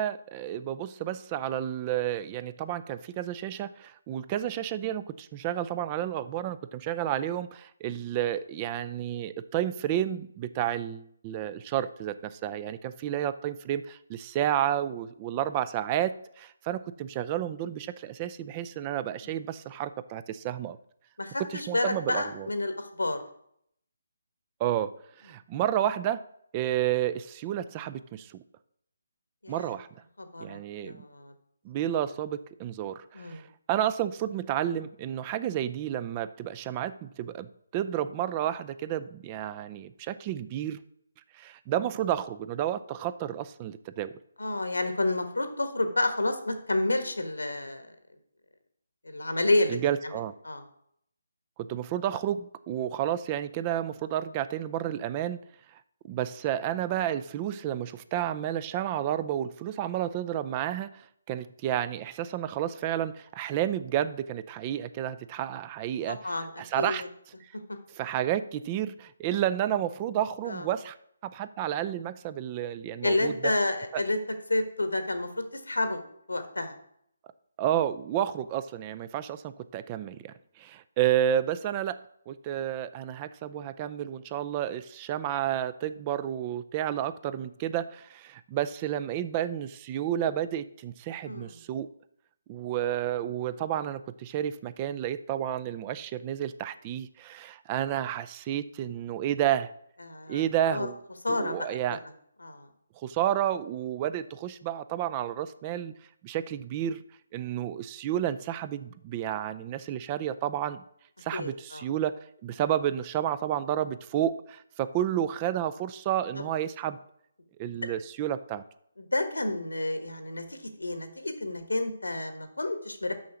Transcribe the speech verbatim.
آآ بابُص بس على ال يعني طبعًا كان في كذا شاشة، والكذا شاشة دي أنا ما كنتش مشغّل طبعًا عليها الأخبار، أنا كنت مشغّل عليهم ال يعني الtime frame بتاع ال الchart ذات نفسها، يعني كان في اللي هي الtime frame للساعة و والأربع ساعات، فأنا كنت مشغّلهم دول بشكل أساسي بحيث إن أنا أبقى شايف بس الحركة بتاعة السهم أكتر، ما ما كنتش خدتش مهتم بالك بقى بالأخبار. من الأخبار. آه، مرّة واحدة آآ السيولة اتسحبت من السوق، مرّة ياه! واحدة، خبر يعني أبيض! بلا سابق إنذار. إمم. أنا أصلًا المفروض متعلّم إنه حاجة زي دي لمّا بتبقى الشمعات بتبقى بتضرب مرّة واحدة كده ب يعني بشكل كبير، ده المفروض أخرج، إنه ده وقت خطر أصلًا للتداول. آه، يعني كان المفروض تخرج بقى خلاص ما تكمّلش ال العملية اللي أنت الجلسة بتعملها، آه. آه. كنت المفروض أخرج وخلاص يعني كده المفروض أرجع تاني لبَر الأمان، بس أنا بقى الفلوس لمّا شُفتها عمّالة الشمعة ضاربة والفلوس عمّالة تضرب معاها، كانت يعني إحساس أنا خلاص فعلًا أحلامي بجد كانت حقيقة كده هتتحقق حقيقة، طبعًا سرحت أكيد. في حاجات كتير إلا إن أنا المفروض أخرج آه. وأسحب حتى على الأقل المكسب ال اللي يعني اللي موجود أنت ده. ف اللي أنت كسبته ده كان المفروض تسحبه في وقتها. آه، وأخرج أصلًا، يعني ما ينفعش أصلًا كنت أكمّل يعني. آآ، بس أنا لأ، قُلت أنا هاكسب وهاكمّل وإن شاء الله الشمعة تكبر وتعلى أكتر من كده، بس لمّا لقيت بقى إن السيولة بدأت تنسحب من إمم. السوق و وطبعًا أنا كنت شاري في مكان لقيت طبعًا المؤشر نزل تحتيه، أنا حسّيت إنه إيه ده! إيه آآ، ده! خ خسارة بقى ويع كده. آه. خسارة وبدأت تخُش بقى طبعًا على رأس مال بشكل كبير، إنه السيولة انسحبت ب يعني الناس اللي شارية طبعًا سحبت أكيد آه. السيولة بسبب إن الشمعة طبعًا ضربت فوق، فكُلّه خَدها فرصة إن هو آه. يسحب السيولة بتاعته. ده كان يعني نتيجة إيه؟ نتيجة إنّك أنت ما كنتش مركّز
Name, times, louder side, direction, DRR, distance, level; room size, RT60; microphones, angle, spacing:
voice 1, 0.0-20.8 21.5-22.5 24.6-24.9 25.2-26.2 26.5-28.4 29.5-29.9 30.4-31.0 31.6-33.4 33.7-37.5 37.7-40.8 41.4-44.1 49.7-50.3 51.6-55.4 56.1-67.0 68.0-71.0 71.2-73.5 73.9-74.0 77.6-82.0 82.3-91.9 92.5-99.7 100.3-101.0 101.3-102.0 103.0-105.9 106.2-107.0 107.3-110.8 111.2-112.1 112.4-117.0 117.6-118.6, right 11 dB, 25° right, 13 dB, 0.4 m, -31 dB
voice 2, 21.2-23.2 29.4-29.7 30.2-31.3 33.1-33.4 44.4-47.9 49.0-49.8 50.0-50.2 50.4-50.6 66.1-66.5 66.8-67.1 67.5-67.6 70.4-70.7 73.0-74.2 74.5-76.0 76.3-76.7 91.2-91.5 100.0-100.9 101.2-101.7 102.4-102.7 111.3-111.8 119.0-123.1, left 2 dB, 85° left, 8 dB, 1.4 m, -30 dB
6.4 x 5.7 x 6.9 m, 0.70 s
figure-of-eight pair, 150°, 0 cm